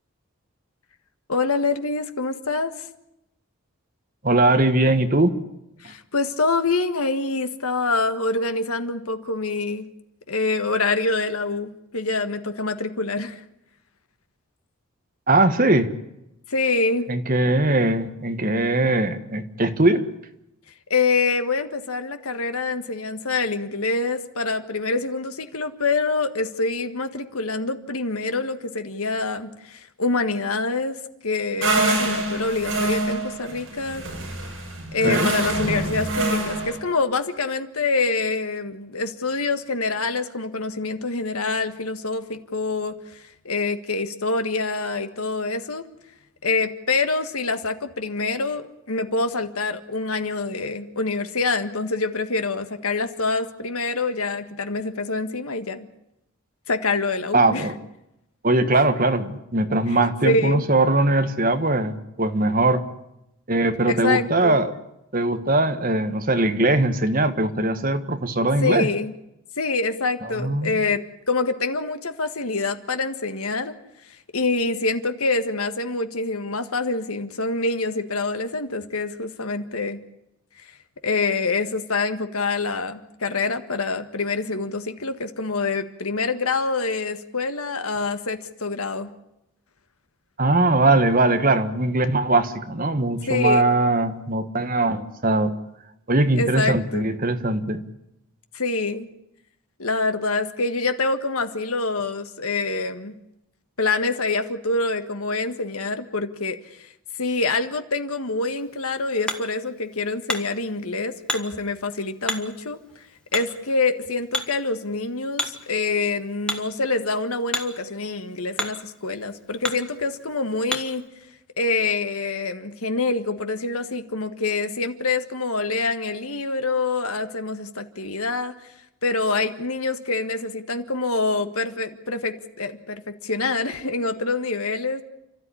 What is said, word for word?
Hola Lervis, ¿cómo estás? Hola Ari, bien, ¿y tú? Pues todo bien, ahí estaba organizando un poco mi eh, horario de la U, que ya me toca matricular. Ah, sí. ¿En Sí, qué, en qué, en qué estudio? eh, voy a empezar la carrera de enseñanza del inglés para primer y segundo ciclo, pero estoy matriculando primero lo que sería humanidades, que es una asignatura obligatoria acá en Costa Rica Sí. eh, para las universidades públicas, que es como básicamente eh, estudios generales, como conocimiento general, filosófico, eh, que historia y todo eso. Eh, pero si la saco primero, me puedo saltar un año de universidad, entonces yo prefiero sacarlas todas primero, ya quitarme ese peso de encima y ya sacarlo de la U. Ah, pues. Oye, claro, claro. Mientras más tiempo uno se Sí, ahorra en la universidad, pues, pues mejor. Eh, pero ¿te exacto. gusta, te gusta, eh, no sé, el inglés, enseñar? ¿Te gustaría ser profesor de inglés? Sí, sí, exacto. Ah, Eh, como que tengo mucha facilidad para enseñar y siento que se me hace muchísimo más fácil si son niños y preadolescentes, que es justamente eh, eso está enfocada la carrera para primer y segundo ciclo, que es como de primer grado de escuela a sexto grado. ah, vale, vale, claro. Un inglés más básico, ¿no? Mucho Sí, más, no tan avanzado. Oye, qué interesante, exacto. qué interesante. Sí, la verdad es que yo ya tengo como así los eh, planes ahí a futuro de cómo voy a enseñar, porque si algo tengo muy en claro y es por eso que quiero enseñar inglés, como se me facilita mucho, es que siento que a los niños eh, no se les da una buena educación en inglés en las escuelas, porque siento que es como muy eh, genérico, por decirlo así, como que siempre es como lean el libro, hacemos esta actividad, pero hay niños que necesitan como perfe- perfec- eh, perfeccionar en otros niveles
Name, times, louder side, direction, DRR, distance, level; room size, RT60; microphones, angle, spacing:
voice 1, 1.3-2.9 5.8-9.9 10.3-13.4 16.5-17.1 20.9-34.0 34.9-45.9 46.4-55.9 56.7-57.7 58.6-58.7 60.0-60.6 63.8-64.6 68.6-69.1 69.6-73.7 74.0-80.0 80.6-80.7 81.0-89.1 93.3-93.7 96.4-97.1 98.5-99.1 99.8-103.1 103.8-106.9 107.2-113.1 113.3-121.0 121.6-128.7 129.0-135.0, left 3 dB, 75° left, 9 dB, 1.7 m, -26 dB
voice 2, 4.2-5.4 15.3-15.9 17.1-20.0 35.0-35.3 57.3-57.7 58.4-62.8 63.5-64.7 65.1-68.9 70.2-70.7 90.4-95.6 96.1-97.8, right 2 dB, 40° right, 9 dB, 1.5 m, -20 dB
sound 1, 31.6-36.8, right 2 dB, 60° right, 6.4 m, -25 dB
Hammer, 108.4-121.1, left 1 dB, 5° left, 1.5 m, -35 dB
30.0 x 13.0 x 10.0 m, 0.86 s
head